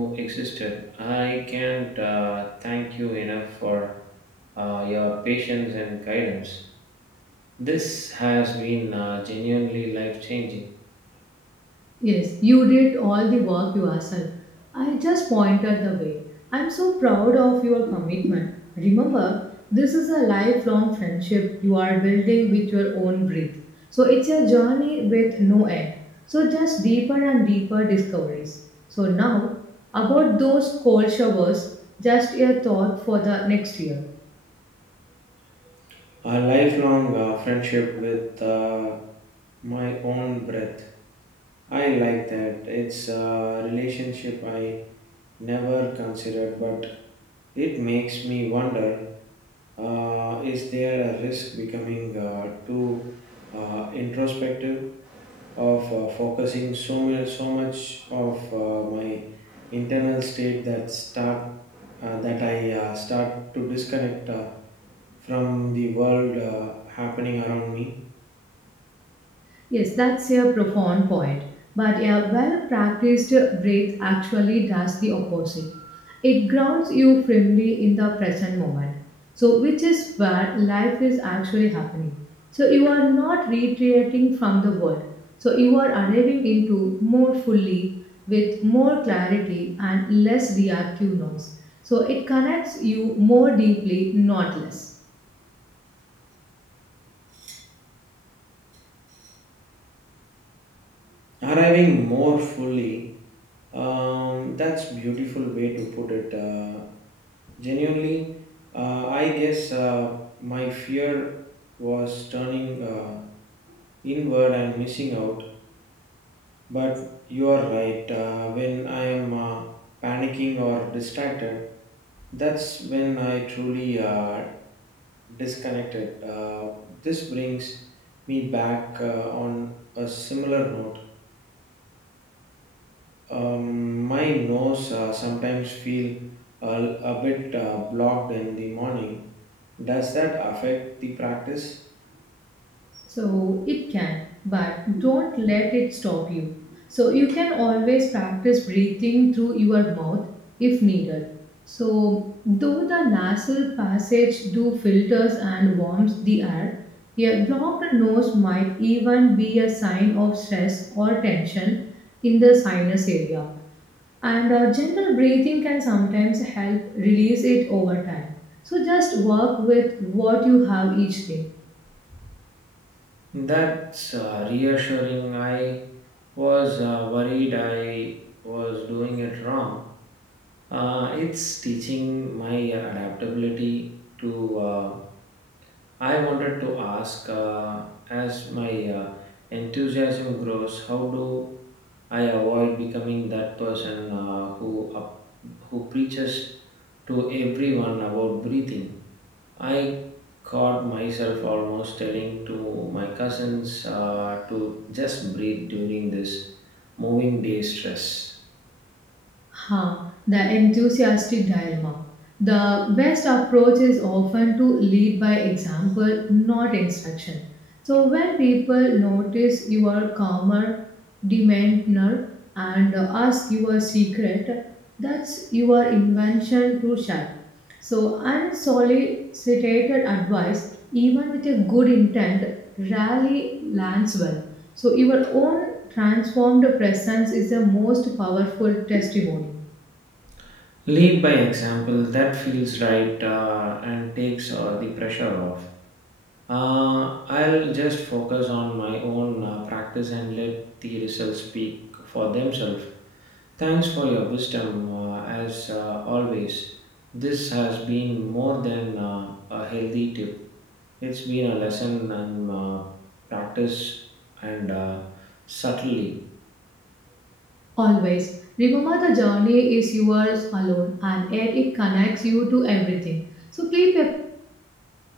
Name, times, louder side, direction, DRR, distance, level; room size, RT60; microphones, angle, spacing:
voice 1, 0.0-3.9 4.6-6.6 7.6-10.7 17.9-18.0 18.2-18.4 36.2-39.0 39.6-40.7 41.7-44.8 45.4-46.9 47.5-49.0 49.8-53.0 53.5-54.8 55.6-59.2 59.7-61.4 62.0-64.5 65.2-67.9 75.7-76.1 97.4-97.6 101.4-103.1 103.7-106.9 107.6-108.2 108.7-111.3 111.8-113.3 114.0-115.4 116.7-119.6 120.0-121.6 122.3-124.5 125.3-127.7 128.3-129.7 129.9-130.9 133.3-136.2 136.6-139.2 139.8-141.8 142.9-143.4 145.0-145.1 173.3-175.8 176.4-178.1 178.4-179.8 180.7-183.9 184.2-185.0 186.0-189.1 189.5-191.5 192.1-195.0 195.4-196.4 197.1-198.9 199.6-199.9 200.4-206.4 207.0-208.3 238.9-239.0 240.4-245.7 246.5-251.7 252.0-252.9 253.6-256.6 257.1-260.3 261.0-262.9 263.3-263.9 264.4-265.0 265.5-266.2, right 1 dB, 40° right, 0 dB, 1.6 m, -25 dB
voice 2, 12.0-14.4 14.7-16.2 16.5-18.4 18.8-19.4 19.7-23.5 23.9-25.9 26.3-28.6 29.0-29.5 29.9-31.6 32.0-34.0 53.4-53.6 55.3-55.6 59.6-59.7 61.9-62.0 69.7-71.4 71.7-75.7 76.2-78.9 79.4-82.1 82.5-85.0 85.4-87.9 88.3-91.5 91.9-94.8 143.2-146.5 146.9-150.2 150.6-151.2 151.7-156.7 157.2-161.8 162.2-163.5 164.2-168.3 168.7-171.4 209.5-210.0 210.3-212.0 212.4-217.4 217.8-220.7 221.2-222.2 222.6-224.6 225.0-227.3 227.8-230.6 230.9-232.5 232.8-234.4 234.8-239.6 267.8-268.3 268.6-273.3 273.6-274.1, equal, 5° right, -4 dB, 1.1 m, -20 dB
11.5 x 5.0 x 4.4 m, 0.76 s
head